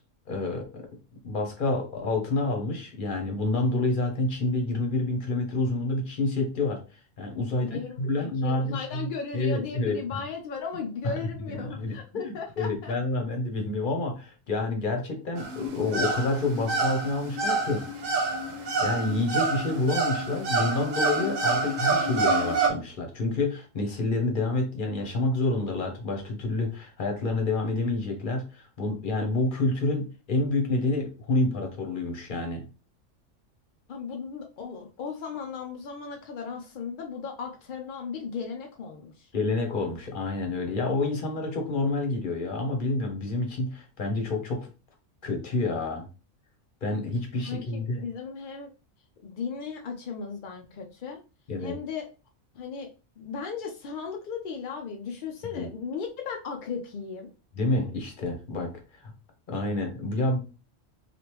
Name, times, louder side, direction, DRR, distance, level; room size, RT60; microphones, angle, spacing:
voice 1, 0.3-0.9 1.2-10.0 11.0-11.1 11.5-12.0 12.2-17.8 18.6-32.6 39.3-44.7 45.2-46.1 46.8-48.0 51.5-51.8 55.6-55.7 57.6-59.1 59.5-60.4, left 2 dB, 45° left, 3 dB, 0.9 m, -28 dB
voice 2, 7.6-12.9 33.9-39.3 47.4-48.7 49.2-51.2 51.6-52.1 52.5-52.9 53.2-57.3, left 5 dB, 60° left, 2 dB, 0.5 m, -36 dB
sound 1, 15.4-22.7, right 3 dB, 90° right, 1.1 m, -27 dB
3.3 x 2.4 x 3.0 m, 0.32 s
omnidirectional pair, 1.3 m